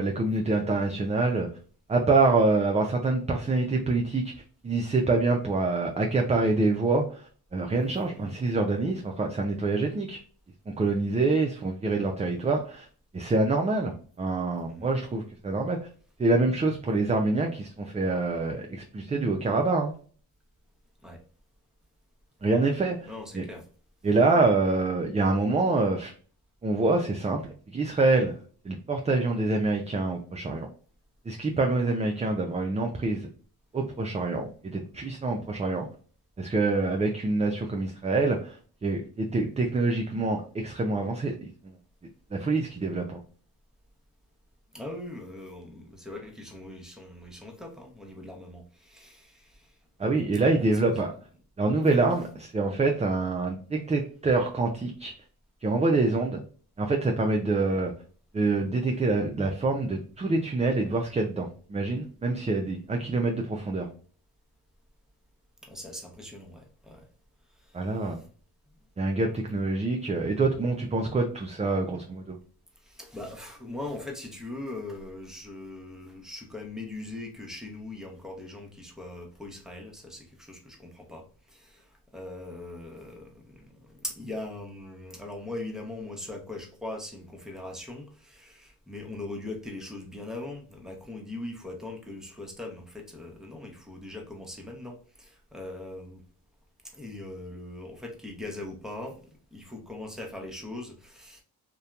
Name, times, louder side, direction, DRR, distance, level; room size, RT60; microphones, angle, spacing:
voice 1, 0.0-1.5 1.9-4.2 4.6-7.2 7.5-10.2 10.7-12.9 13.1-15.9 16.2-19.9 22.4-23.4 24.0-26.1 26.6-28.3 28.6-30.7 31.3-33.3 33.7-35.9 36.4-41.5 42.3-43.2 50.0-51.1 51.6-55.1 55.6-56.4 56.8-57.9 58.3-63.9 67.7-68.2 69.0-72.4, right 3 dB, 20° right, 2 dB, 0.3 m, -26 dB
voice 2, 23.1-23.6 44.7-49.7 50.5-50.7 65.6-67.1 67.6-67.7 72.8-96.2 96.9-99.2 99.5-101.4, left 2 dB, ahead, 1 dB, 0.8 m, -40 dB
2.7 x 2.2 x 2.3 m, 0.43 s
cardioid pair, 50°, 40 cm